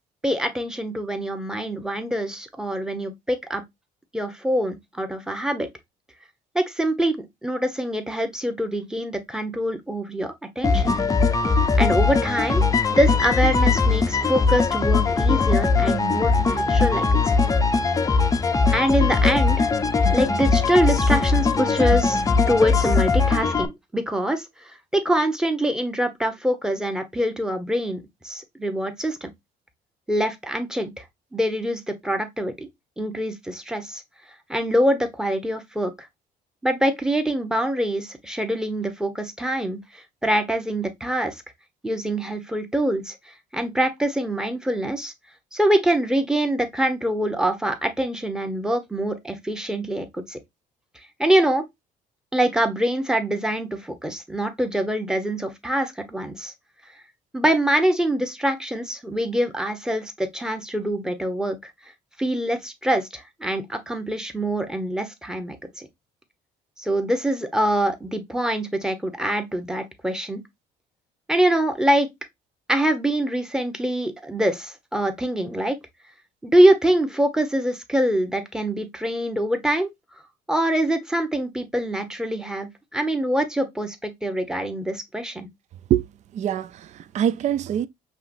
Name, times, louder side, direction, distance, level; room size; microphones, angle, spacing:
voice 1, 0.2-3.6 4.1-5.7 6.5-11.0 11.8-12.6 12.9-17.3 18.7-19.7 20.1-24.5 24.9-29.3 30.1-31.0 31.3-32.7 33.0-34.0 34.5-36.1 36.6-41.4 41.8-43.2 43.5-45.1 45.5-50.4 51.2-51.6 52.3-56.5 57.3-61.7 62.2-65.9 66.8-70.4 71.3-72.1 72.7-75.8 76.4-79.9 80.5-85.5, right 1 dB, 5° right, 0.9 m, -24 dB
sound 1, 10.6-23.7, left 4 dB, 20° left, 0.5 m, -20 dB
voice 2, 86.3-87.9, right 10 dB, 45° right, 0.4 m, -24 dB
5.6 x 3.0 x 2.5 m
cardioid pair, 110°, 17 cm